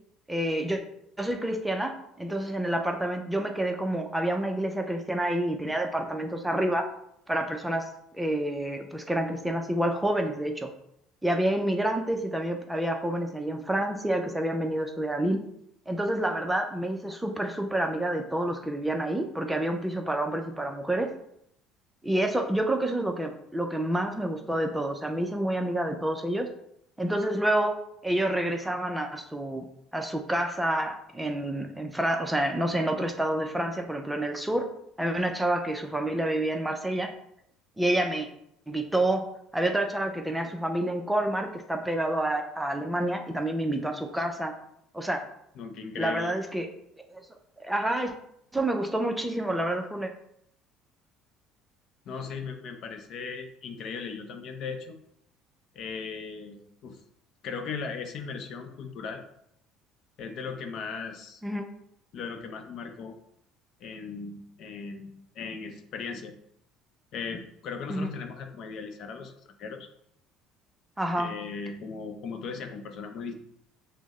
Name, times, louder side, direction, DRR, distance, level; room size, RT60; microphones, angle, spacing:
voice 1, 0.3-0.8 1.2-6.8 7.3-7.9 8.1-10.7 11.2-15.4 15.9-21.1 22.0-26.5 27.0-29.7 29.9-34.7 35.0-37.1 37.8-38.3 38.7-39.2 39.5-44.5 44.9-45.2 46.0-46.7 47.1-47.2 47.6-48.1 48.5-50.1 61.4-61.6 67.9-68.1 71.0-71.3, right 1 dB, 5° right, 4 dB, 0.5 m, -28 dB
voice 2, 45.6-46.3 52.1-55.0 55.7-57.0 57.4-59.2 60.2-61.4 62.1-63.1 63.8-66.3 67.1-69.3 69.6-69.9 71.1-73.4, left 5 dB, 60° left, 5 dB, 0.6 m, -37 dB
6.1 x 2.1 x 3.0 m, 0.75 s
supercardioid pair, 95°, 0 cm